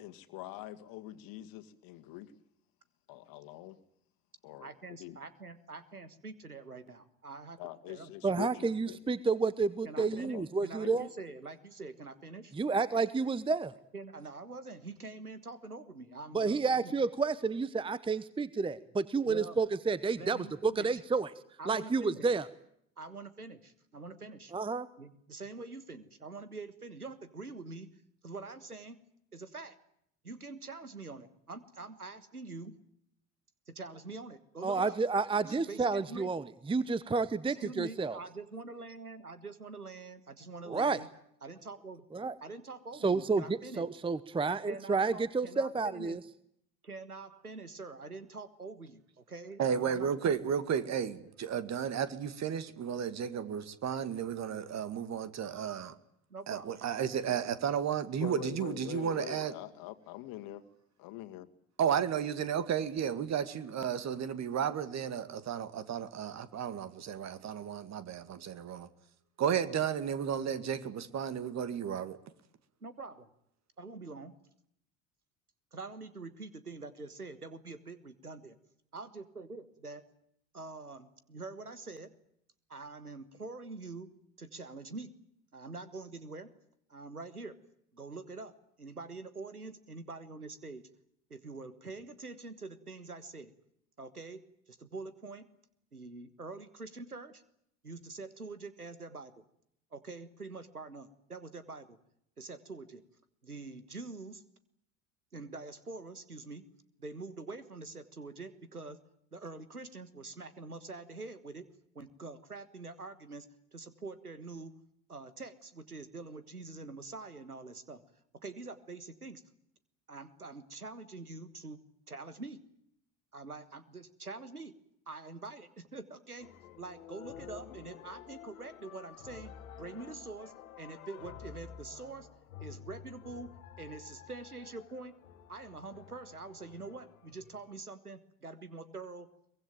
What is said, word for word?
inscribe over Jesus in Greek alone? Or I can't, I can't, I can't speak to that right now. I have to, uh, it's, it's but how can you speak to what they book they use? Was you there? Like you said, like you said, can I finish? You act like you was there. Can, no, I wasn't. He came in talking over me. I'm, but he asked you a question and you said, I can't speak to that. But you went well, and spoke and said, they, that was the book of their choice. I like you was there. I want to finish. I want to finish. Uh-huh. The same way you finish. I want to be able to finish. You don't have to agree with me because what I'm saying is a fact. You can challenge me on it. I'm, I'm asking you to challenge me on it. Go oh, I just, I, I just challenged you on it. You just contradicted yourself. I just want to land. I just want to land. I just want to land. Right. I didn't talk over. Right. I didn't talk over. So so get, so so try and try and get yourself out of this. Can I finish, sir? I didn't talk over you. Okay. Hey, wait, real quick, real quick. Hey, uh, Dunn. After you finish, we're gonna let Jacob respond, and then we're gonna uh, move on to. Uh, no problem. Uh, what, uh, is it uh, Athanawan? Do you wait, did you wait, did you want to add? I, I, I'm in here. I'm in here. Oh, I didn't know you was in there. Okay, yeah, we got you. Uh, so then it'll be Robert, then uh, Athana, Athana, uh, I don't know if I'm saying it right. Athanawan, my bad if I'm saying it wrong. Go ahead, Dunn, and then we're gonna let Jacob respond. Then we go to you, Robert. No problem. I won't be long. Because I don't need to repeat the things I just said. That would be a bit redundant. I'll just say this, that um, you heard what I said. I'm imploring you to challenge me. I'm not going anywhere. I'm right here. Go look it up. Anybody in the audience, anybody on this stage. If you were paying attention to the things I said, okay, just a bullet point, the early Christian church used the Septuagint as their Bible, okay, pretty much bar none. That was their Bible, the Septuagint. The Jews in diaspora, excuse me, they moved away from the Septuagint because the early Christians were smacking them upside the head with it when uh, crafting their arguments to support their new uh, text, which is dealing with Jesus and the Messiah and all that stuff. Okay, these are basic things. I'm, I'm challenging you to challenge me. I'm like, I'm just challenge me. I invite it. Okay, like go look it up, and if I'm incorrect in what I'm saying, bring me the source. And if it if, if the source is reputable and it substantiates your point, I am a humble person. I would say, you know what? You just taught me something. Got to be more thorough.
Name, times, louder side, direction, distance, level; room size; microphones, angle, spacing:
voice 1, 0.0-2.3 3.1-3.8 4.4-4.7 5.0-5.2 7.6-9.0 10.0-10.4 10.8-11.0 58.2-60.6 61.0-61.5, left 15 dB, 50° left, 2.1 m, -44 dB
voice 2, 4.6-7.6 7.9-8.1 9.8-12.5 12.9-13.0 13.9-16.9 19.2-19.6 20.2-20.9 21.6-22.3 23.0-24.5 25.0-27.9 28.2-29.0 29.3-29.8 30.2-32.7 33.7-35.0 35.4-36.3 37.4-41.1 41.4-42.0 42.4-43.9 44.7-46.2 46.8-50.1 56.3-56.7 72.8-73.3 73.8-74.3 75.7-78.5 78.9-80.0 80.5-82.1 82.7-84.1 84.4-85.1 85.5-86.5 86.9-87.5 87.9-88.5 88.8-90.8 91.3-93.5 94.0-94.4 94.7-95.4 95.9-97.4 97.8-99.4 99.9-102.0 102.4-103.0 103.4-104.4 105.3-106.6 107.0-109.0 109.3-111.6 111.9-113.5 113.7-114.7 115.1-118.0 118.4-119.4 120.1-121.8 122.1-122.6 123.3-124.7 125.1-126.5 126.8-129.5 129.8-132.3 132.6-133.5 133.8-135.1 135.5-139.3, right 3 dB, 90° right, 1.6 m, -45 dB
voice 3, 8.2-11.1 12.5-13.7 16.3-20.5 20.8-21.3 21.7-22.5 24.5-24.9 34.6-38.2 40.7-41.0 42.1-42.3 43.0-46.2, right 4 dB, 10° right, 0.9 m, -30 dB
voice 4, 49.6-55.9 56.5-59.5 61.8-68.9 69.4-72.2, right 8 dB, 35° right, 2.2 m, -33 dB
sound 1, 126.4-137.8, left 9 dB, 70° left, 1.7 m, -51 dB
23.5 x 21.5 x 9.1 m
figure-of-eight pair, 65°, 44 cm